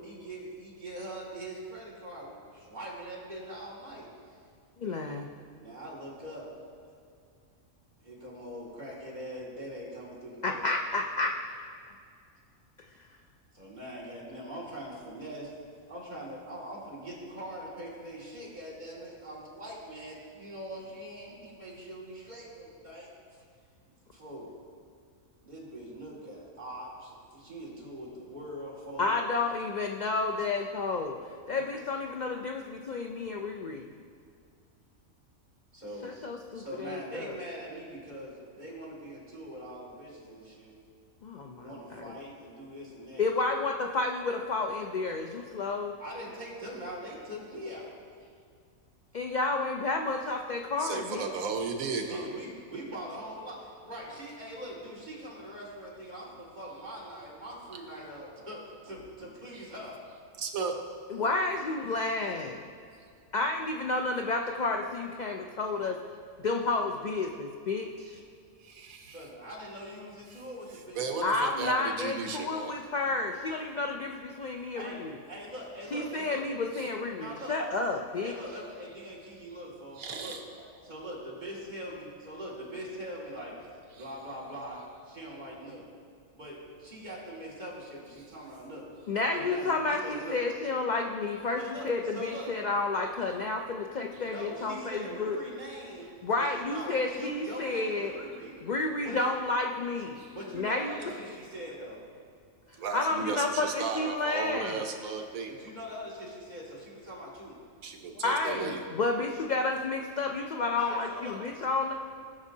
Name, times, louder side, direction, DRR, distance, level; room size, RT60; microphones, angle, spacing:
voice 1, 0.0-4.4 5.6-6.5 8.0-10.7 13.5-15.5 15.9-23.1 24.1-24.5 25.4-29.2 31.5-31.7 35.7-36.2 36.5-40.8 41.6-43.3 46.0-47.9 50.9-51.0 51.9-60.0 69.1-71.4 74.7-76.4 77.2-77.6 78.2-83.7 84.0-84.8 85.0-85.8 86.3-88.9 89.4-90.5 91.6-92.5 94.3-96.1 96.4-98.6 99.0-99.4 100.3-102.0 105.5-107.6 110.8-111.4, equal, 35° right, -5 dB, 2.2 m, -42 dB
voice 2, 4.8-5.3 10.4-11.3 29.0-31.2 31.5-34.0 36.0-37.4 41.2-42.1 43.2-45.3 45.5-45.9 49.1-51.3 61.1-62.6 63.3-65.9 66.4-68.2 71.2-75.1 75.9-78.3 89.1-95.4 96.2-98.1 98.6-100.2 100.5-101.0 102.9-104.8 108.1-111.9, left 3 dB, 75° left, 2 dB, 0.4 m, -31 dB
voice 3, 50.8-52.3 59.5-59.6 60.4-60.8 68.6-69.2 70.9-72.7 76.8-76.9 80.0-80.4 84.0-84.1 100.2-100.4 102.8-105.5 107.8-108.8, right 4 dB, 85° right, 4 dB, 1.3 m, -35 dB
18.5 x 6.1 x 2.7 m, 2.2 s
omnidirectional pair, 1.4 m